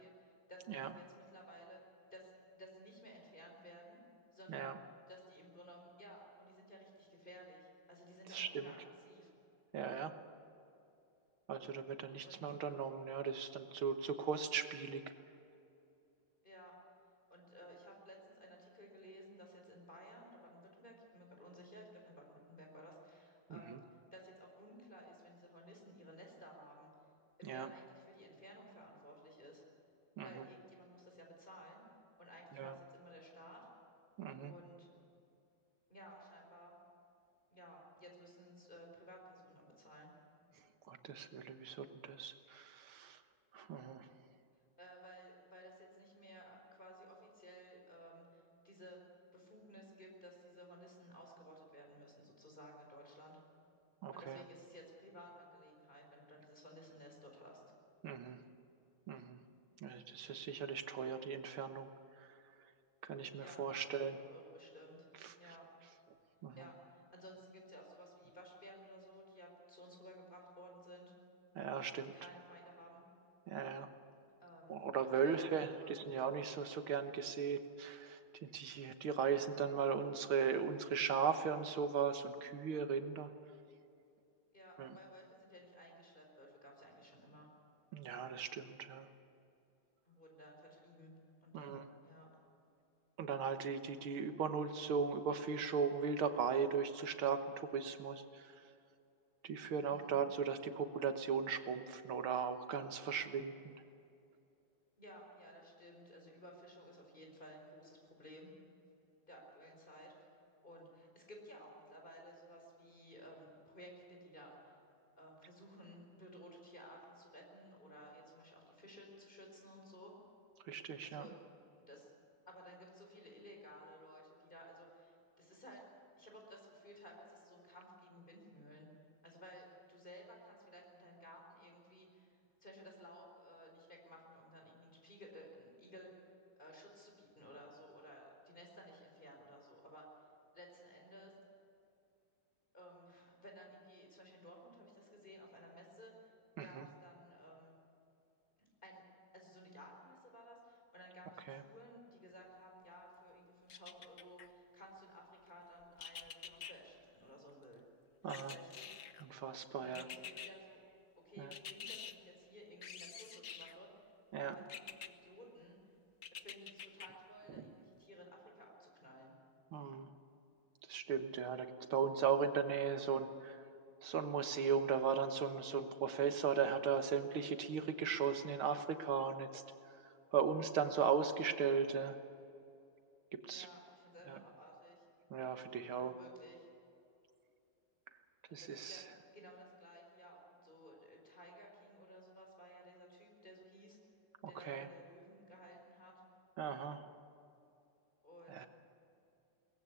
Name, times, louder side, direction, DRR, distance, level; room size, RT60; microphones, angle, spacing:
voice 1, 0.0-1.8 2.1-4.0 4.3-4.7 5.1-8.8 9.0-9.3 12.2-12.6 16.4-16.7 17.3-26.9 27.4-29.6 30.2-31.8 32.2-33.7 34.4-34.9 35.9-36.8 37.5-40.1 44.8-49.0 49.3-53.4 54.1-57.6 63.4-65.1 65.4-65.6 66.6-71.1 71.9-73.0 74.4-74.7 75.2-75.9 79.2-79.5 84.5-87.5 90.1-91.1 91.4-92.3 99.8-100.2 105.0-108.5 109.3-110.1 110.6-114.8 115.2-120.1 121.0-121.3 121.8-122.1 122.5-125.8 126.2-128.9 129.2-132.4 132.6-136.1 136.6-140.1 140.5-141.3 142.7-146.4 146.6-147.8 148.6-149.0 149.3-157.8 158.5-158.9 159.8-160.8 161.2-163.9 164.4-165.8 166.3-169.3 181.3-181.5 183.5-185.1 185.9-186.7 188.5-194.0 194.5-196.1 198.2-198.7, equal, 25° left, 1 dB, 5.1 m, -57 dB
voice 2, 8.3-8.7 9.7-10.1 11.5-15.0 23.5-23.8 27.4-27.7 30.2-30.4 32.6-32.7 34.2-34.5 40.9-43.2 43.5-44.1 54.0-54.4 58.0-58.4 59.1-59.4 59.8-61.9 62.2-62.3 63.0-64.2 65.2-65.4 66.4-66.7 71.6-72.1 73.5-73.9 74.7-83.3 84.8-84.9 87.9-89.1 91.5-91.8 93.2-98.6 99.4-103.7 120.7-121.3 146.6-146.9 151.5-151.6 158.2-158.6 159.2-160.0 161.4-161.5 164.3-164.6 167.6-167.7 169.7-170.1 170.9-173.6 174.0-179.6 180.3-182.2 183.3-183.7 184.3-184.4 185.3-186.1 188.5-189.0 194.4-194.9 196.6-197.0 198.5-198.7, right 7 dB, 90° right, 8 dB, 2.1 m, -37 dB
sound 1, 153.7-154.5 156.0-156.7 158.3-159.3 160.0-160.5 161.5-162.1 162.8-163.8 164.7-165.1 166.2-167.1 167.5-167.6, left 8 dB, 50° left, 1.0 m, -48 dB
22.5 x 19.5 x 8.2 m, 2.7 s
omnidirectional pair, 2.2 m